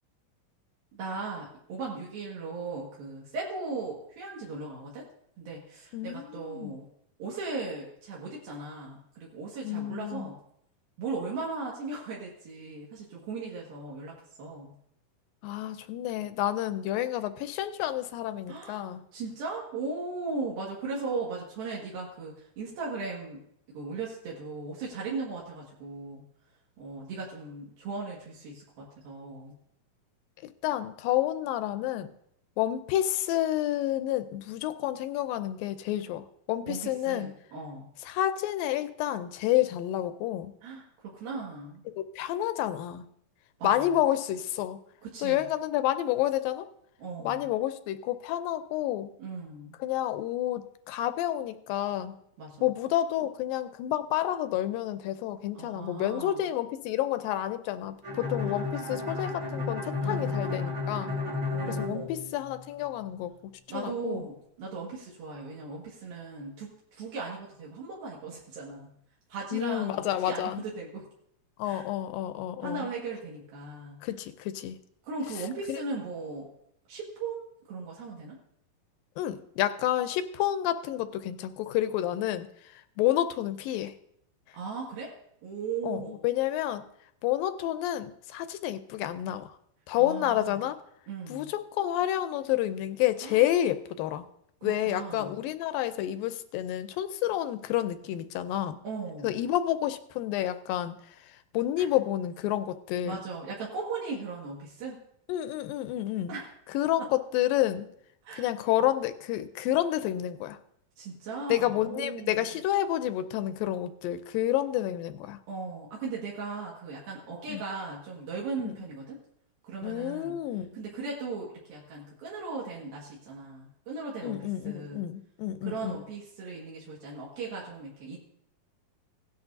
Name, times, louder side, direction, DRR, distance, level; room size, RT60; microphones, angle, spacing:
voice 1, 0.9-5.1 5.4-6.9 7.2-10.4 11.0-14.8 18.5-18.9 19.1-23.4 23.7-26.2 26.8-29.6 36.7-37.9 40.6-41.8 43.6-43.9 45.0-45.5 47.0-47.5 49.2-49.8 52.4-52.7 55.5-56.5 58.4-58.6 60.0-60.7 61.5-62.1 63.7-68.9 69.3-71.0 71.6-71.9 72.6-74.0 75.0-76.5 76.9-78.4 84.5-85.2 85.4-86.2 90.0-90.7 91.1-91.5 93.2-93.5 94.6-95.4 98.8-99.4 101.8-101.9 103.0-105.0 106.3-106.5 107.0-107.1 108.2-108.5 111.0-112.6 115.5-119.2 119.6-120.4 120.7-125.0 125.6-128.2, right 4 dB, 80° right, -4 dB, 3.6 m, -38 dB
voice 2, 5.9-6.7 9.6-10.3 15.4-19.0 30.6-32.1 32.6-37.3 38.1-40.5 42.0-43.1 43.6-44.8 45.2-46.7 47.2-49.1 49.8-52.2 52.6-61.1 61.7-63.3 63.7-64.2 69.5-70.6 71.6-72.9 74.0-74.8 75.7-75.8 79.2-82.5 83.0-83.9 85.8-86.8 87.2-89.5 89.9-90.8 91.3-94.2 94.6-98.8 99.2-101.0 101.5-103.2 105.3-106.3 106.7-107.9 108.4-110.6 111.5-115.4 117.5-117.6 118.6-118.7 119.8-120.7 124.2-126.0, left 13 dB, 80° left, 10 dB, 2.3 m, -29 dB
Bowed string instrument, 58.0-62.8, left 3 dB, 50° right, 1.2 m, -33 dB
16.5 x 10.5 x 2.7 m, 0.72 s
omnidirectional pair, 4.2 m